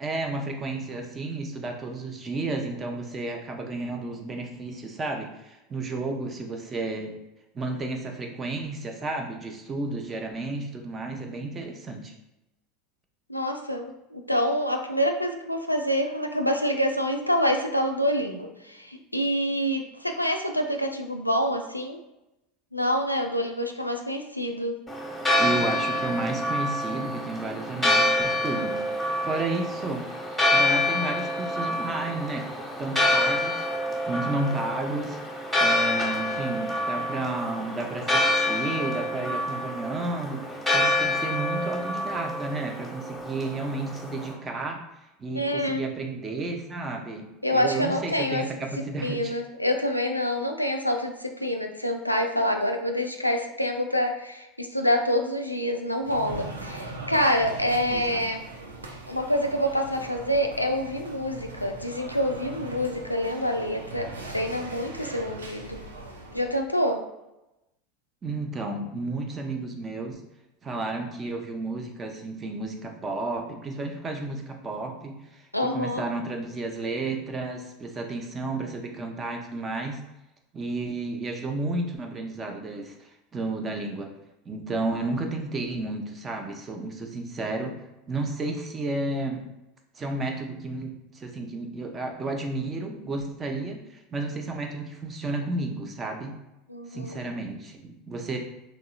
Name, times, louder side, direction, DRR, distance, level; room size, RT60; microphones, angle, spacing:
voice 1, 0.0-7.2 7.5-12.1 25.4-30.1 30.5-32.5 32.8-33.6 34.1-35.2 35.6-44.8 45.2-47.3 47.5-49.3 57.9-58.2 68.2-70.2 70.6-80.0 80.5-84.1 84.5-87.7 88.1-89.4 90.0-96.3 96.9-98.4, right 2 dB, 25° right, 3 dB, 0.6 m, -32 dB
voice 2, 13.3-22.0 22.7-24.8 45.4-45.8 47.4-48.4 49.0-58.4 59.1-65.8 66.3-67.0 75.5-76.0 96.7-97.2, equal, 90° left, 4 dB, 0.3 m, -26 dB
Church bell, 24.9-44.3, left 1 dB, 5° left, 1.1 m, -27 dB
sound 1, 56.0-66.7, right 2 dB, 75° right, 0.5 m, -40 dB
3.7 x 3.1 x 2.3 m, 0.94 s
figure-of-eight pair, 75°, 0 cm